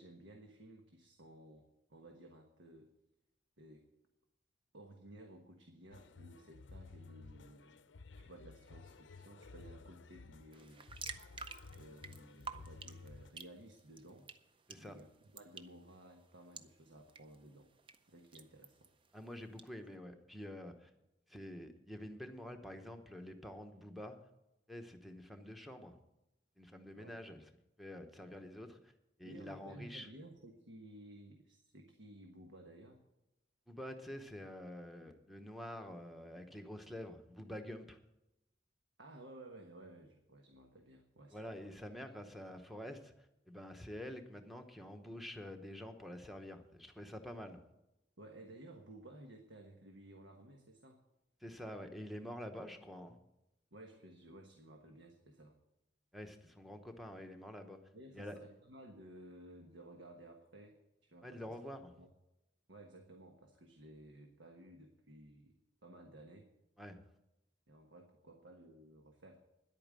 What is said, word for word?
J'aime bien les films qui sont, on va dire, un peu euh, ordinaires au quotidien, où c'est pas une, pas de la science-fiction, c'est un côté du, euh, on va dire, réaliste dedans. C'est ça. Il y a pas mal de morale, pas mal de choses à apprendre dedans. C'est ça qui est intéressant. Ah, moi j'ai beaucoup aimé, ouais. Puis euh, c'est, il y avait une belle morale, par exemple, les parents de Booba, tu sais, c'était une femme de chambre, une femme de Ouais. ménage, elle s'occupait euh, de servir les autres, et il la D'ailleurs, rend j'aimerais riche. bien, c'est qui, c'est qui Booba d'ailleurs? Booba, tu sais, c'est euh, le noir euh, avec les grosses lèvres, Booba Gump. Ah ouais, ouais, ouais, ouais, ouais, je, ouais, je me rappelle bien. Ouais, Voilà, et sa mère, grâce à Forrest, eh ben, c'est elle que maintenant qui embauche euh, des gens pour la servir. Je trouvais ça pas mal. ouais, et d'ailleurs, Booba, il était avec lui en armée, c'est ça? C'est ça, ouais. Et il est mort là-bas, je crois, hein. Ouais, je fais, ouais, si je me rappelle bien, c'était ça. Ouais, c'était son grand copain, ouais, il est mort là-bas. D'ailleurs, Et ça elle a- serait pas mal de, de regarder après, tu vois, ouais, de le parce que, revoir. ouais, exactement, parce que je l'ai pas vu depuis pas mal d'années, Ouais. et en vrai, pourquoi pas le refaire?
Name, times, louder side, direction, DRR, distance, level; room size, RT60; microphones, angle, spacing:
voice 1, 0.0-1.6 1.9-2.9 3.6-3.9 4.7-7.8 8.2-11.3 11.7-14.3 14.8-17.7 18.0-18.9 26.9-27.2 29.2-33.0 39.0-41.6 48.2-51.0 53.7-55.6 57.9-61.6 62.0-62.1 62.7-65.5 65.8-66.5 67.7-69.4, right 1 dB, 85° right, 3 dB, 1.4 m, -56 dB
sound 1, 5.9-13.3, left 3 dB, 80° left, 0.6 m, -55 dB
sound 2, 10.5-19.7, right 5 dB, 25° right, 0.6 m, -53 dB
voice 2, 19.1-20.9 21.3-24.2 24.7-25.9 26.6-27.4 27.8-28.9 29.2-30.1 33.7-38.0 41.3-47.6 51.4-53.2 56.1-57.8 58.1-58.4 61.2-61.8 66.8-67.0, equal, ahead, 4 dB, 1.0 m, -48 dB
10.5 x 8.8 x 7.5 m, 0.91 s
head